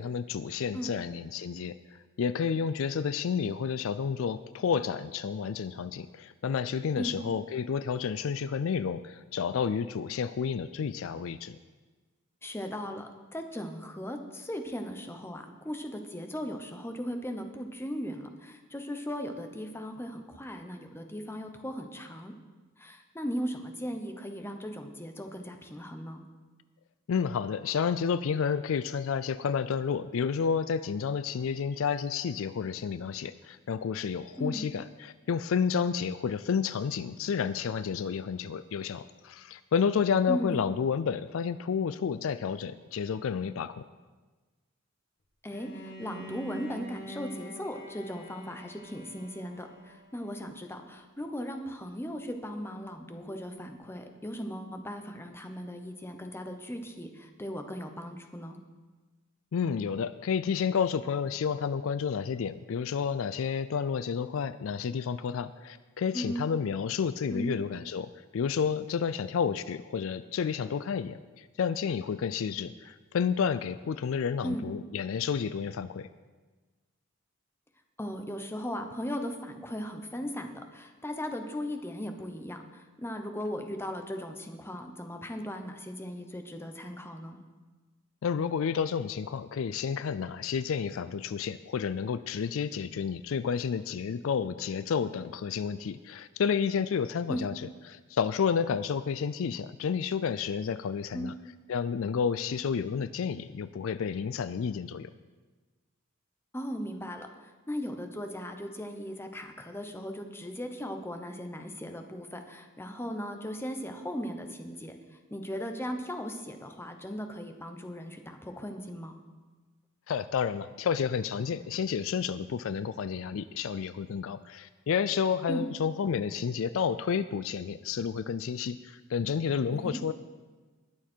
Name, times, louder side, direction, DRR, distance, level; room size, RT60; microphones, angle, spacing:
voice 1, 0.0-1.8 2.2-11.6 27.1-43.8 59.5-76.1 88.2-97.6 97.9-101.3 101.7-105.1 120.1-130.1, left 6 dB, 65° left, 14 dB, 0.4 m, -30 dB
voice 2, 12.4-22.3 22.8-26.2 34.4-34.7 40.3-40.7 45.4-58.6 66.1-66.4 67.3-67.6 74.4-74.8 78.0-87.4 97.3-97.5 101.1-101.3 106.5-119.2 125.5-125.7 129.7-130.0, equal, 10° left, 5 dB, 0.9 m, -37 dB
Bowed string instrument, 45.5-50.5, right 1 dB, 50° left, 2.0 m, -46 dB
20.0 x 7.2 x 4.5 m, 1.3 s
head